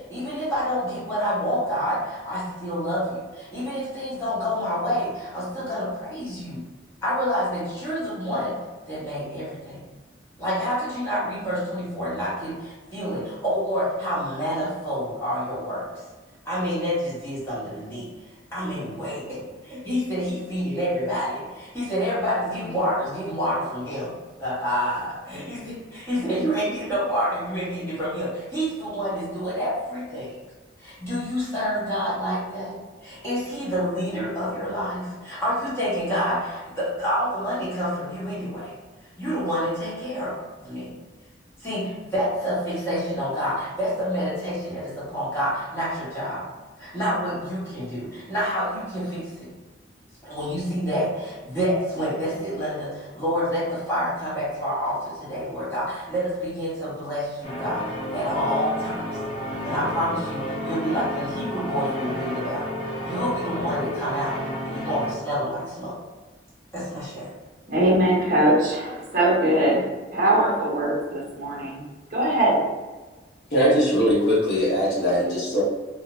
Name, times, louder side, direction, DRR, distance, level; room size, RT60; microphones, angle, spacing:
voice 1, 0.1-6.6 7.0-8.6 8.9-9.8 10.4-15.8 16.4-18.1 18.5-30.3 30.8-38.7 39.2-40.3 40.6-40.9 41.6-46.4 46.8-49.5 50.2-57.8 58.1-59.0 59.6-62.7 63.0-64.3 64.6-66.0 66.7-67.3, equal, 15° left, -11 dB, 1.0 m, -28 dB
sound 1, 57.4-65.1, left 1 dB, 30° left, 0.5 m, -31 dB
voice 2, 67.7-69.9 70.1-71.8 72.1-72.6, right 1 dB, 45° right, -3 dB, 0.7 m, -21 dB
voice 3, 73.5-75.6, equal, 60° left, -7 dB, 0.9 m, -21 dB
2.3 x 2.1 x 3.0 m, 1.2 s
head